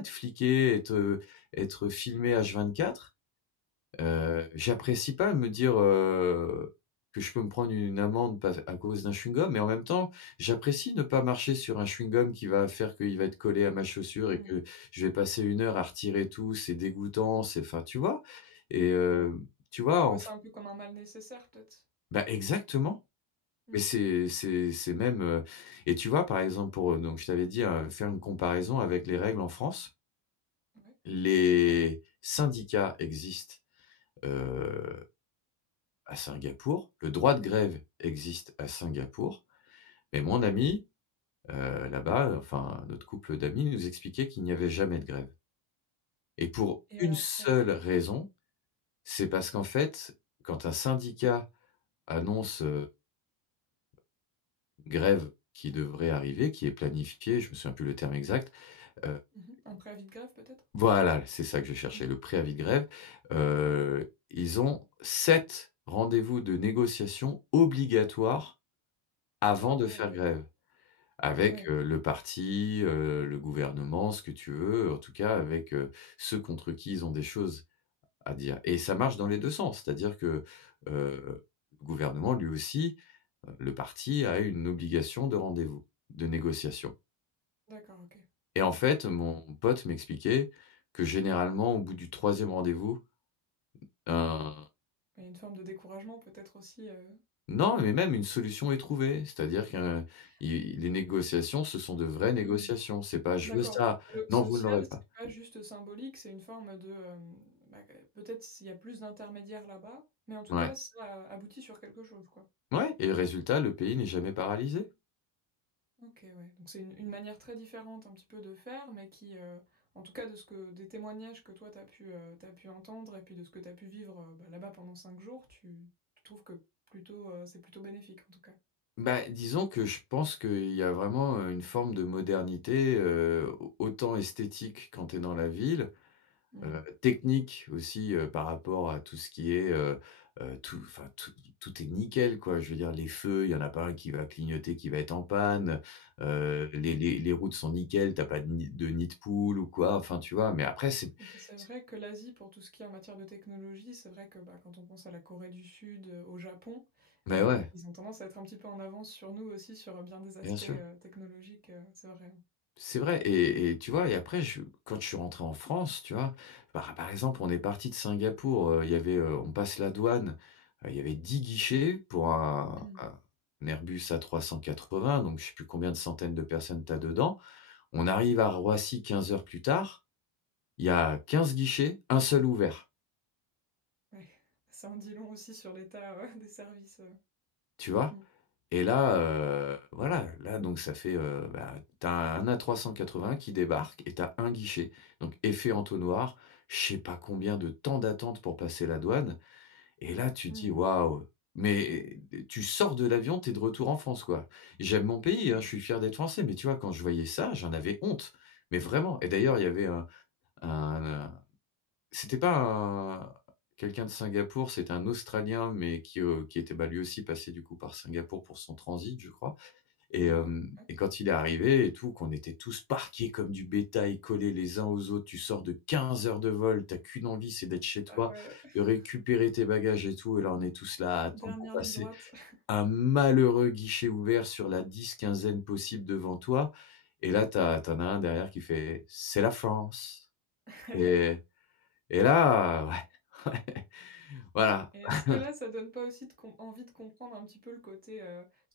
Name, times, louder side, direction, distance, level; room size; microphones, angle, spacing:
voice 1, 0.0-3.1 4.0-6.7 7.1-19.4 19.7-20.2 22.1-23.0 23.7-29.9 31.0-32.0 32.2-33.6 34.2-35.0 36.1-39.4 39.7-40.8 41.5-45.3 46.4-48.3 49.1-50.1 50.4-51.4 52.1-52.9 54.9-59.2 60.7-64.1 64.3-68.5 69.4-70.4 71.2-77.6 78.3-81.4 81.8-82.9 83.6-85.8 86.1-86.9 88.6-90.7 90.9-93.0 94.1-94.6 97.5-103.9 104.3-104.8 110.5-110.7 112.7-114.9 129.0-135.9 136.6-141.3 141.6-151.5 157.3-157.6 160.4-160.8 162.8-173.1 173.6-180.0 180.8-182.8 187.8-188.1 188.7-201.2 201.5-210.2 210.6-211.4 212.1-213.3 213.8-219.7 220.1-232.0 232.7-240.2 240.9-241.4 242.1-243.0 243.3-245.4, left 8 dB, 50° left, 0.6 m, -30 dB
voice 2, 20.0-21.8 23.7-23.9 30.7-30.9 40.2-40.5 46.9-47.5 59.3-60.6 61.9-62.0 69.6-70.2 71.5-71.7 87.7-88.2 95.2-97.2 100.2-100.4 102.4-102.7 103.4-103.8 104.1-104.9 105.1-112.5 116.0-125.9 126.2-126.6 126.9-128.6 136.5-136.8 146.8-147.0 151.2-162.4 172.8-173.0 184.1-184.4 184.7-187.2 188.1-188.2 200.4-200.8 205.4-205.7 209.4-209.6 220.2-220.4 220.8-220.9 228.1-228.9 231.3-232.6 240.7-241.2 244.9-248.7, right 1 dB, 20° right, 1.4 m, -45 dB
3.3 x 2.8 x 2.6 m
cardioid pair, 145°, 49 cm